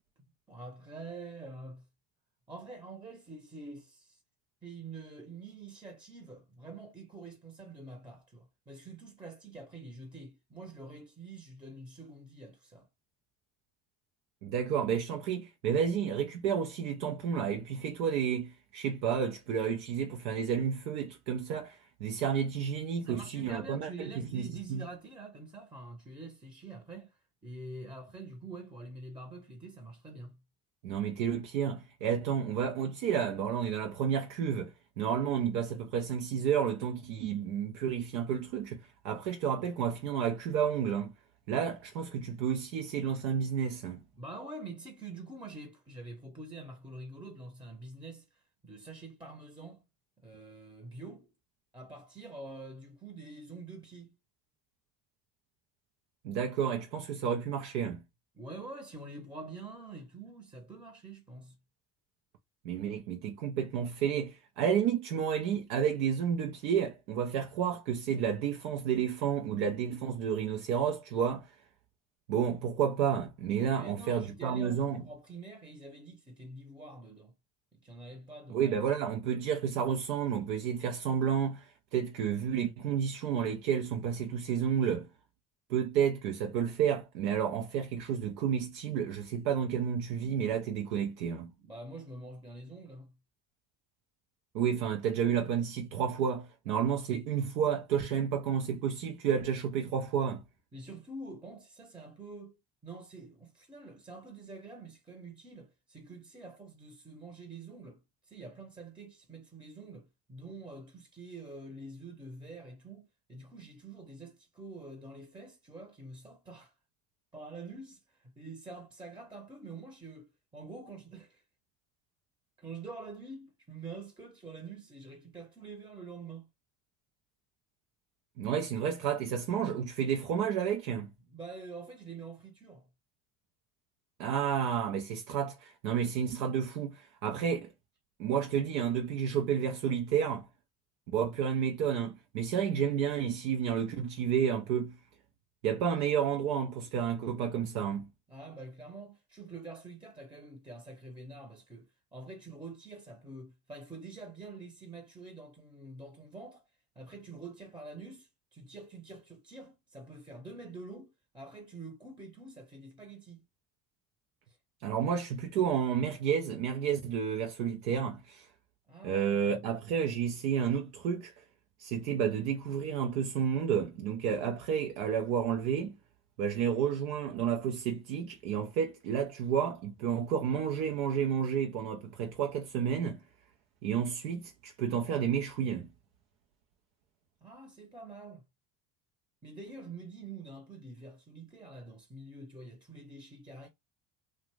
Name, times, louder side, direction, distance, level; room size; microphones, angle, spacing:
voice 1, 0.5-1.9 2.5-4.2 4.6-12.9 23.0-30.4 44.1-49.9 50.2-51.3 51.7-54.2 58.3-61.6 73.7-77.3 77.7-78.8 91.6-93.1 100.7-116.7 117.3-121.4 122.6-126.5 131.2-132.9 148.3-156.6 157.0-163.5 164.5-164.6 168.9-169.7 187.4-188.4 189.4-193.7, right 3 dB, 10° right, 0.6 m, -46 dB
voice 2, 14.4-24.9 30.8-34.7 35.0-41.1 41.5-44.0 56.2-58.0 62.6-71.5 72.3-75.0 78.5-85.1 85.7-91.5 94.5-100.4 128.4-131.1 134.2-137.7 138.2-140.5 141.1-145.0 145.6-148.1 164.8-168.5 169.0-171.4 171.8-176.0 176.4-183.2 183.8-185.9, right 8 dB, 85° right, 0.6 m, -31 dB
2.5 x 2.3 x 3.0 m
hypercardioid pair, 70°, 50 cm